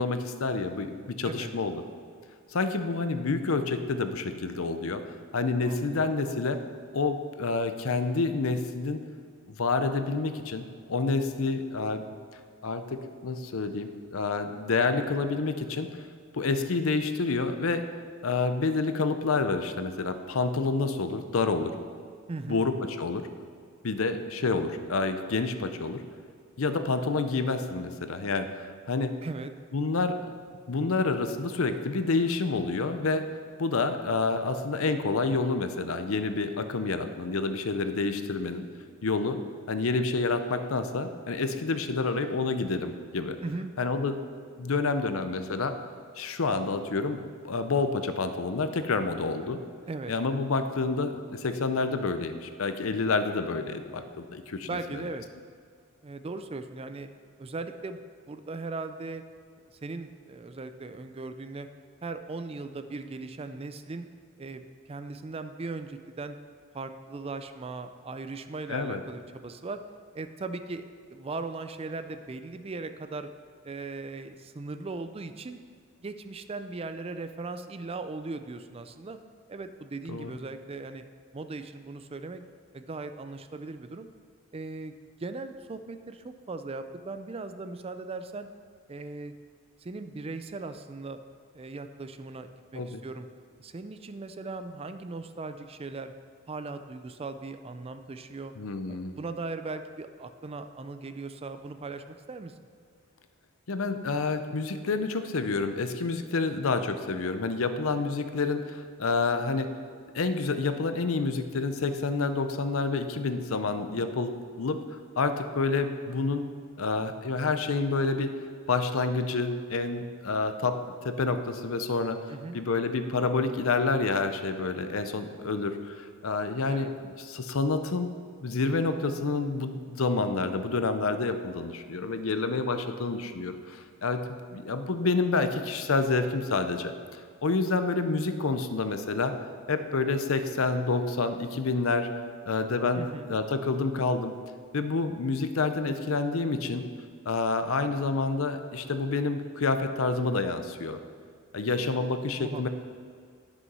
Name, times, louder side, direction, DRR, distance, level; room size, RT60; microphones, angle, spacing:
voice 1, 0.0-1.8 2.5-5.0 5.3-6.6 6.9-9.0 9.5-12.0 12.6-15.9 16.3-17.8 18.2-21.7 22.5-23.3 23.8-26.0 26.6-29.1 29.7-30.3 30.7-33.3 33.6-38.6 39.0-39.4 39.7-43.4 43.8-44.2 44.6-45.7 46.2-49.6 50.1-55.0 68.7-69.0 80.1-80.3 92.7-93.0 98.6-99.1 103.7-109.8 110.1-114.8 115.2-116.4 116.8-118.3 118.7-122.2 122.5-128.1 128.4-134.2 134.5-139.3 139.7-142.1 142.5-144.3 144.7-146.8 147.3-151.0 151.5-152.7, left 3 dB, 70° left, 9 dB, 0.7 m, -28 dB
voice 2, 5.6-6.4 22.3-22.6 29.2-29.5 43.4-43.7 49.9-50.1 54.6-55.2 56.0-57.1 57.4-58.0 58.3-59.2 59.7-61.7 62.0-64.1 64.4-66.4 66.7-69.8 70.1-73.3 73.6-75.6 76.0-79.2 79.5-81.0 81.3-82.4 82.7-84.1 84.5-88.5 88.9-89.3 89.8-91.2 91.5-93.3 93.6-96.1 96.5-98.5 98.9-102.6 122.3-122.6 126.7-126.9 142.9-143.3 152.4-152.6, right 3 dB, 25° right, 9 dB, 0.4 m, -38 dB
11.0 x 6.2 x 5.5 m, 2.1 s
head